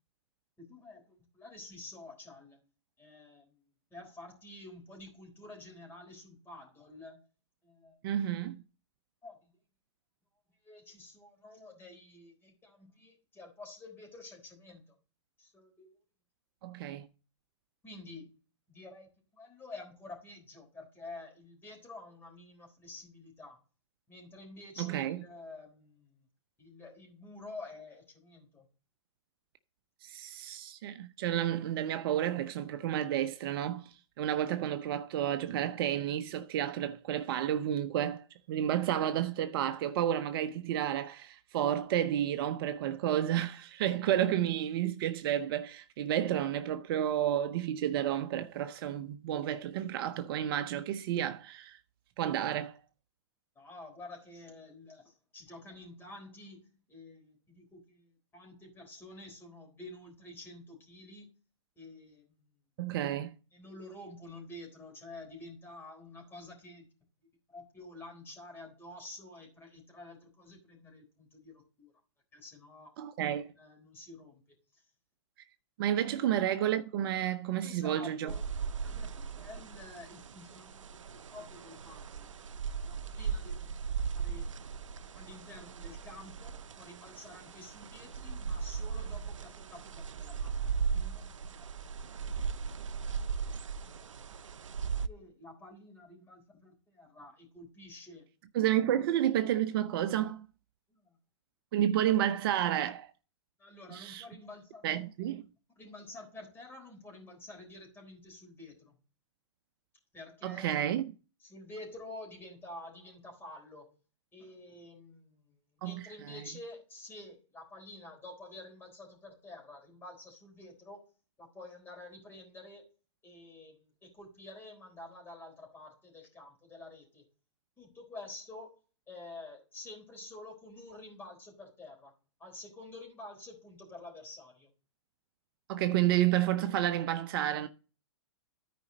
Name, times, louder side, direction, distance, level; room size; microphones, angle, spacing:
voice 1, 0.6-2.6 3.0-7.3 7.6-8.0 9.2-9.5 10.6-14.9 15.4-16.0 17.8-18.3 18.7-19.1 19.3-23.6 24.1-26.2 26.6-28.7 53.6-61.3 61.8-62.5 63.5-66.9 67.5-71.9 72.3-72.9 73.3-74.9 76.1-76.3 77.6-78.5 78.8-82.3 82.6-84.5 85.1-90.5 90.9-91.6 93.4-93.6 95.0-98.3 100.9-101.2 103.6-105.3 105.8-109.0 110.1-110.9 111.4-114.0 114.3-121.1 121.4-122.9 123.2-127.2 127.8-128.8 129.1-132.1 132.4-134.7, left 2 dB, 15° left, 3.9 m, -49 dB
voice 2, 8.0-8.6 16.6-17.1 24.8-25.2 30.0-51.8 52.2-52.8 62.8-63.3 73.0-73.5 75.8-78.3 98.5-100.5 101.7-103.1 103.9-104.2 104.8-105.5 110.4-111.0 115.8-116.0 135.7-137.7, right 11 dB, 50° right, 0.7 m, -31 dB
sound 1, 78.3-95.1, right 6 dB, 90° right, 0.6 m, -37 dB
13.5 x 5.0 x 4.0 m
hypercardioid pair, 130°, 16 cm